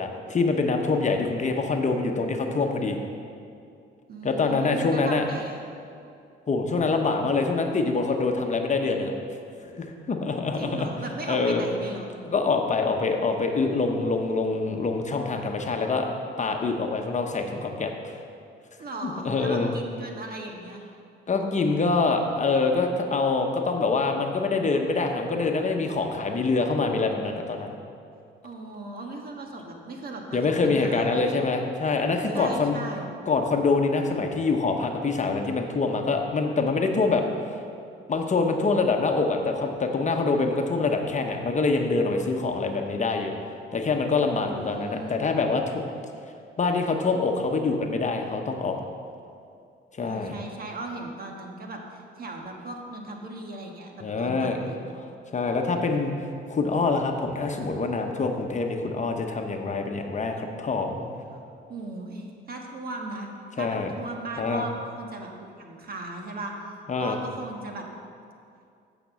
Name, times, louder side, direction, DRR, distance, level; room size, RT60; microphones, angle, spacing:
voice 1, 0.0-3.0 4.2-5.2 6.5-9.1 9.6-10.9 11.3-11.6 12.2-16.1 16.4-18.1 19.0-19.8 21.3-27.7 30.3-32.8 33.3-37.2 38.1-43.4 43.7-45.8 46.6-48.8 49.9-50.3 54.0-54.6 55.0-56.1 56.5-61.1 63.6-63.9 64.4-64.6 66.9-67.2, left 3 dB, 35° left, 3 dB, 1.0 m, -25 dB
voice 2, 4.1-5.6 10.5-12.1 18.8-20.8 28.4-31.3 32.3-33.1 44.4-45.3 50.0-54.8 61.7-66.5 67.0-67.8, right 2 dB, 50° right, 2 dB, 1.5 m, -37 dB
8.6 x 6.0 x 7.0 m, 2.4 s
cardioid pair, 90°, 20 cm